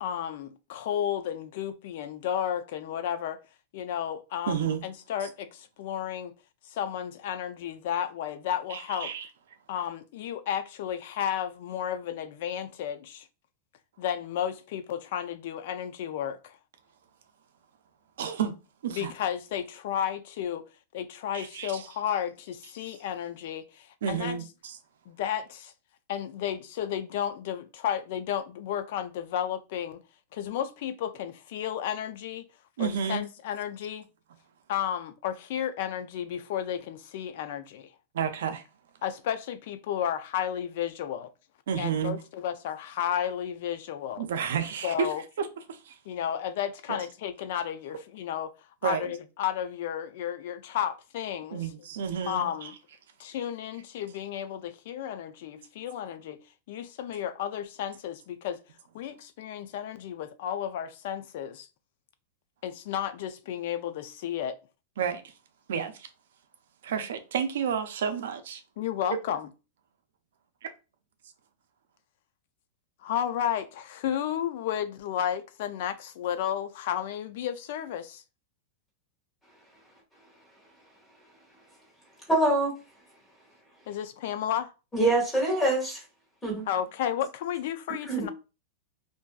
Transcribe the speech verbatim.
um, cold and goopy and dark and whatever, you know, um, mm-hmm. and start exploring someone's energy that way. That will help. Um, you actually have more of an advantage than most people trying to do energy work because they try to, they try so hard to see energy, and mm-hmm. that's, that's, and they, so they don't de- try, they don't work on developing, because most people can feel energy or mm-hmm. sense energy, um, or hear energy before they can see energy. Okay. Especially people who are highly visual. Mm-hmm. And most of us are highly visual. Right. So, you know, that's kind of taken out of your, you know, right. out of, out of your, your, your top things. Mm-hmm. Um, tune into being able to hear energy, feel energy, use some of your other senses, because we experience energy with all of our senses. It's not just being able to see it. Right. Yeah. Perfect. Thank you all so much. You're welcome. All right. Who would like the next little how may we be of service? Hello. Is this Pamela? Yes, it is. Okay. What can we do for you tonight?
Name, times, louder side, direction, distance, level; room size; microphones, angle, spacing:
voice 1, 0.0-3.4 3.7-6.3 6.7-9.1 9.7-13.2 14.0-16.6 18.9-20.6 20.9-24.4 25.1-25.7 26.1-30.0 30.3-32.5 32.8-34.1 34.7-37.9 39.0-41.3 41.8-44.2 44.8-45.2 46.1-48.5 48.8-51.6 52.3-52.7 53.2-56.4 56.7-58.6 58.9-61.7 62.6-64.6 68.8-69.5 73.0-78.2 83.9-84.7 86.7-88.3, left 9 dB, 60° left, 0.4 m, -32 dB
voice 2, 4.5-4.8 8.7-9.3 18.2-18.5 18.8-19.1 21.3-21.9 24.0-24.8 32.8-33.2 38.1-38.6 41.7-42.2 44.2-46.0 48.8-49.1 51.5-52.7 65.0-65.3 65.7-66.1 66.8-68.6 69.1-69.2, right 7 dB, 80° right, 0.4 m, -31 dB
voice 3, 82.3-82.8 84.9-86.0 86.4-86.7 88.0-88.3, right 2 dB, 10° left, 1.3 m, -24 dB
2.5 x 2.3 x 2.3 m
supercardioid pair, 140°, 0 cm